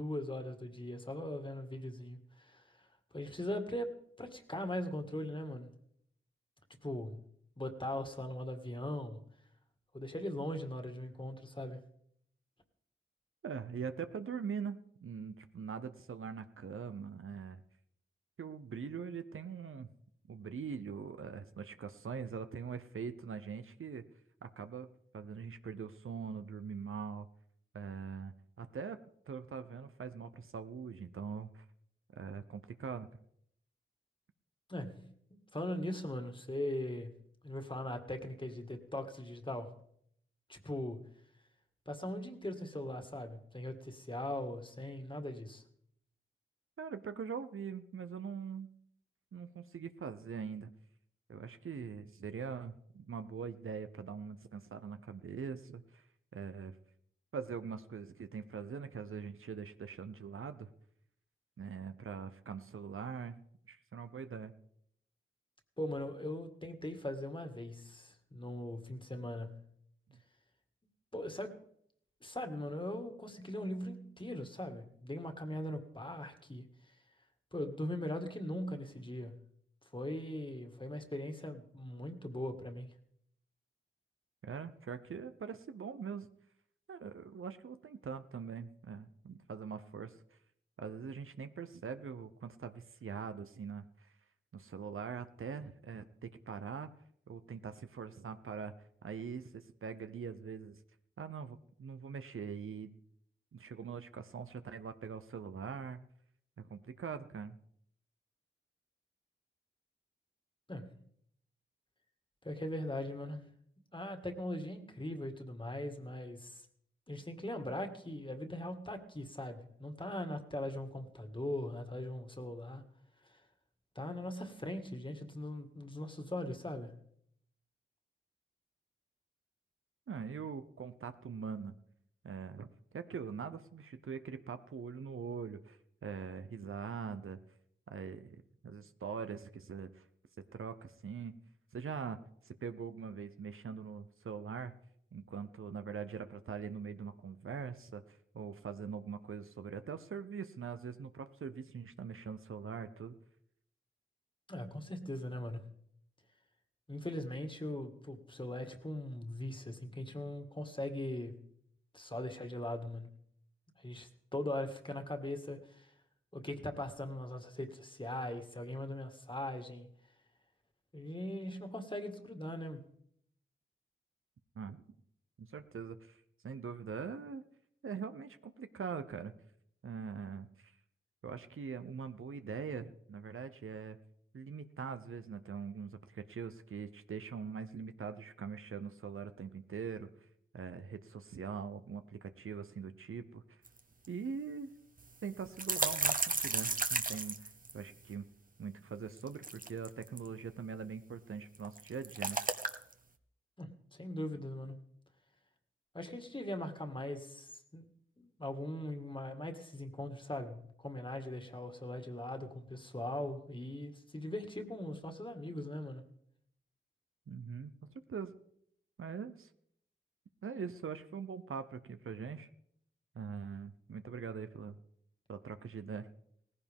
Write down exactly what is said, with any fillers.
duas horas do dia, só vendo videozinho. A gente precisa praticar mais o controle, né, mano? Tipo, botar o celular no modo avião, ou deixar ele longe na hora de um encontro, sabe? É, e até pra dormir, né? Hum, Tipo, nada de celular na cama. É. Porque o brilho, ele tem um. O brilho, as notificações, ela tem um efeito na gente que acaba fazendo a gente perder o sono, dormir mal. É, até, pelo que eu tava vendo, faz mal pra saúde. Então, é complicado. É, falando nisso, mano, você a gente vai falar na técnica de detox digital. Tipo, passar um dia inteiro sem celular, sabe? Sem rede social, sem nada disso. Cara, pior que eu já ouvi, mas eu não, não consegui fazer ainda. Eu acho que seria uma boa ideia para dar uma descansada na cabeça, é, fazer algumas coisas que tem que fazer, né? Que às vezes a gente deixa deixando de lado, né? Para ficar no celular. Acho que seria uma boa ideia. Pô, mano, eu tentei fazer uma vez no fim de semana. Pô, sabe, sabe, mano, eu consegui ler um livro inteiro, sabe? Dei uma caminhada no parque. Pô, eu dormi melhor do que nunca nesse dia. Foi, foi uma experiência muito boa pra mim. É, pior que parece bom mesmo. É, eu acho que eu vou tentar também, é, fazer uma força. Às vezes a gente nem percebe o quanto está viciado assim na, no celular até é, ter que parar ou tentar se forçar a parar. Aí você se pega ali às vezes, ah não, vou- não vou mexer. Aí chegou uma notificação, você já tá indo lá pegar o celular. É complicado, cara. É, pior que é verdade, mano. A tecnologia é incrível e tudo mais, mas a gente tem que lembrar que a vida real tá aqui, sabe? Não tá na tela de um computador, na tela de um celular. Tá na nossa frente, diante dos, no- dos nossos olhos, sabe? Ah, e o contato humano? É, é aquilo, nada substitui aquele papo olho no olho, é, risada, aí, as histórias que você você troca assim. Você já se pegou alguma vez mexendo no celular enquanto na verdade era para estar ali no meio de uma conversa ou fazendo alguma coisa sobre até o serviço, né? Às vezes no próprio serviço a gente está mexendo no celular e tudo. Ah, com certeza, né, mano? Infelizmente, o, pô, o celular é tipo um vício, assim, que a gente não consegue só deixar de lado, mano. A gente toda hora fica na cabeça o que que tá passando nas nossas redes sociais, se alguém manda mensagem. E a gente não consegue desgrudar, né? Ah, com certeza, sem dúvida. É, é realmente complicado, cara. É, eu acho que uma boa ideia, na verdade, é limitar às vezes, né? Tem alguns aplicativos que te deixam mais limitado de ficar mexendo no celular o tempo inteiro, é, rede social, algum aplicativo assim do tipo. E tentar se dosar o máximo que der. Não tem, eu acho que, muito o que fazer sobre, porque a tecnologia também ela é bem importante para o nosso dia a dia, né? Sem dúvidas, mano. Acho que a gente devia marcar mais algum, ma- mais esses encontros, sabe? Combinar de deixar o celular de lado com o pessoal e se divertir com os nossos amigos, né, mano? Uhum, com certeza. Mas é isso, eu acho que foi um bom papo aqui pra gente. Ah, muito obrigado aí pela, pela troca de ideia.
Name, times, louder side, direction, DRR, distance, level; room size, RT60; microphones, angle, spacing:
voice 1, 0.0-2.6 3.1-5.7 6.8-7.3 7.6-9.2 9.9-11.8 34.7-35.1 35.5-37.2 37.4-39.8 40.5-41.1 41.9-45.6 65.8-69.7 71.1-71.5 72.2-76.7 77.5-79.4 79.9-82.9 110.7-111.0 112.4-113.5 113.9-116.6 117.1-122.8 123.2-123.4 124.0-127.0 154.5-155.8 156.9-161.5 161.9-163.1 163.8-165.9 166.3-169.9 170.9-172.8 203.6-204.8 205.9-207.9 208.2-216.0, left 1 dB, 25° left, 6 dB, 1.9 m, -40 dB
voice 2, 13.4-17.6 18.4-19.9 20.3-24.0 24.4-24.9 25.1-27.3 27.7-29.0 29.3-31.6 32.1-33.1 46.8-48.7 49.3-50.7 51.3-56.0 56.3-56.8 57.3-60.7 61.6-63.4 63.7-64.5 70.1-70.2 84.4-86.3 86.9-90.1 90.8-93.8 94.5-96.9 97.3-98.7 99.0-100.8 101.2-103.0 103.5-106.0 106.6-107.6 130.1-131.7 132.2-137.4 137.9-138.4 138.6-140.0 140.5-141.3 141.7-142.2 142.4-144.7 145.1-153.1 174.5-174.8 175.4-176.2 176.4-177.4 177.8-179.3 179.8-180.7 181.2-184.0 184.3-190.1 190.5-193.6 194.1-194.7 195.2-198.3 198.6-202.4 217.3-217.7 218.1-218.3 219.0-219.5 220.4-222.5 223.1-224.8 225.3-226.1, right 6 dB, 85° right, 11 dB, 0.7 m, -43 dB
sound 1, 193.7-193.8 194.0-194.1 195.0-198.1 199.2-200.3 201.5-202.9, right 3 dB, 40° right, 1.1 m, -34 dB
17.5 x 15.5 x 3.6 m, 0.70 s
cardioid pair, 45°, 21 cm